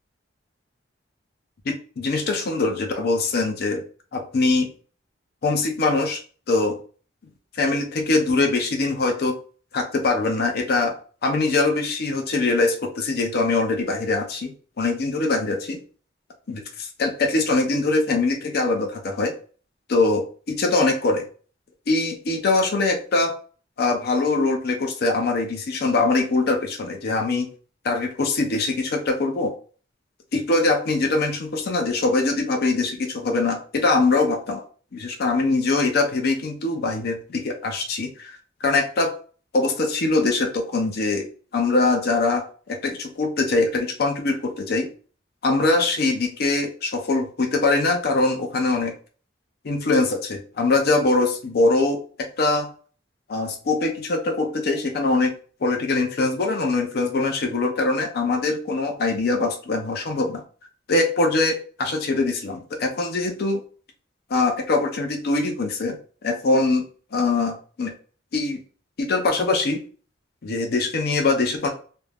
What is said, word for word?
জি- জিনিসটা সুন্দর যেটা বলছেন যে আপনি হোমসিক মানুষ, তো ফ্যামিলি থেকে দূরে বেশি দিন হয়তো থাকতে পারবেন না। এটা আমি নিজে আরো বেশি হচ্ছে রিয়েলাইজ করতেছি, যেহেতু আমি অলরেডি বাইরে আছি, অনেকদিন ধরে বাইরে আছি। অ্যাটলিস্ট অনেকদিন ধরে ফ্যামিলি থেকে আলাদা থাকা হয়। তো ইচ্ছা তো অনেক করে। এই এইটাও আসলে একটা আহ, ভালো রোল প্লে করছে আমার এই ডিসিশন বা আমার এই গোলটার পেছনে, যে আমি টার্গেট করছি দেশে কিছু একটা করব। একটু আগে আপনি যেটা মেনশন করছেন না, যে সবাই যদি ভাবে এই দেশে কিছু হবে না, এটা আমরাও ভাবতাম। বিশেষ করে আমি নিজেও এটা ভেবেই কিন্তু বাইরের দিকে আসছি। কারণ একটা অবস্থা ছিল দেশের তখন, যে আমরা যারা একটা কিছু করতে চাই, একটা কিছু কন্ট্রিবিউট করতে চাই, আমরা সেই দিকে সফল হইতে পারি না, কারণ ওখানে অনেক ইনফ্লুয়েন্স আছে। আমরা যা বড় বড় একটা স্কোপে কিছু একটা করতে চাই, সেখানে অনেক পলিটিক্যাল ইনফ্লুয়েন্স বলেন, অন্য ইনফ্লুয়েন্স বলেন, সেগুলোর কারণে আমাদের কোনো আইডিয়া বাস্তবায়ন হওয়া সম্ভব না। তো এক পর্যায়ে আশা ছেড়ে দিছিলাম। তো এখন যেহেতু আহ, একটা অপরচুনিটি তৈরি হয়েছে, এখন আহ, মানে এই এটার পাশাপাশি যে দেশকে নিয়ে বা দেশে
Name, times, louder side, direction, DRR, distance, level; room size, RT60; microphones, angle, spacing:
voice 1, 1.7-3.8 4.1-4.7 5.4-6.2 6.5-6.8 7.5-9.4 9.7-10.9 11.2-15.8 16.5-19.3 19.9-21.2 21.9-23.3 23.8-27.5 27.8-29.5 30.3-34.6 34.9-39.1 39.5-44.9 45.4-48.9 49.6-52.7 53.3-60.4 60.9-63.6 64.3-66.9 67.1-67.9 68.3-68.6 69.0-69.8 70.4-71.7, left 3 dB, 55° left, 3 dB, 0.5 m, -23 dB
2.5 x 2.1 x 3.2 m, 0.40 s
head